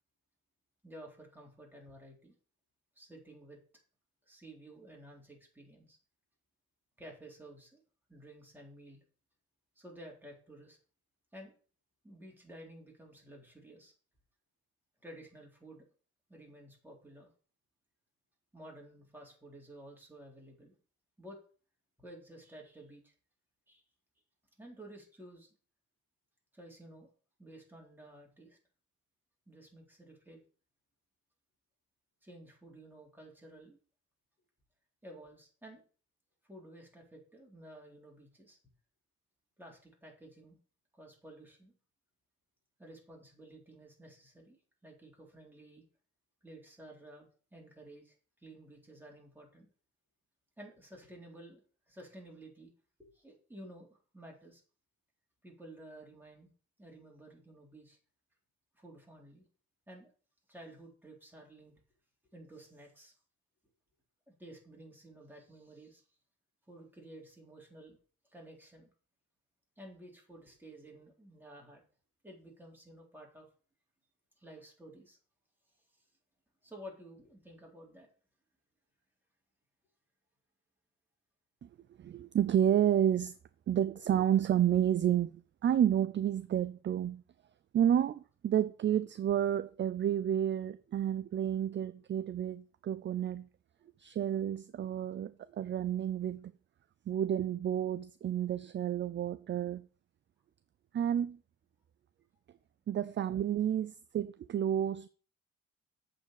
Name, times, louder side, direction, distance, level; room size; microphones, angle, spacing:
voice 1, 0.8-2.3 3.0-3.6 4.3-6.0 7.0-7.8 8.1-9.0 9.8-10.8 11.3-11.5 12.0-13.9 15.0-15.8 16.3-17.3 18.5-20.7 21.2-21.4 22.0-23.1 23.7-23.8 24.6-25.5 26.5-27.1 27.4-28.6 29.5-30.4 32.2-33.8 35.0-35.8 36.5-38.6 39.6-40.6 41.0-41.7 42.8-44.6 44.8-45.8 46.4-48.2 48.4-49.7 50.6-51.6 51.9-52.7 53.0-54.6 55.4-56.5 56.8-58.0 58.7-59.5 59.9-60.1 60.5-61.7 62.3-63.1 64.3-66.0 66.7-68.0 68.3-68.9 69.8-71.8 72.2-73.5 74.4-75.2 76.6-78.1, right 1 dB, 5° right, 3.8 m, -53 dB
voice 2, 82.0-83.3 83.7-87.2 87.7-93.5 94.0-96.5 97.1-99.9 100.9-101.4 102.9-105.1, right 10 dB, 40° right, 0.4 m, -30 dB
7.8 x 4.8 x 6.7 m
cardioid pair, 90°, 30 cm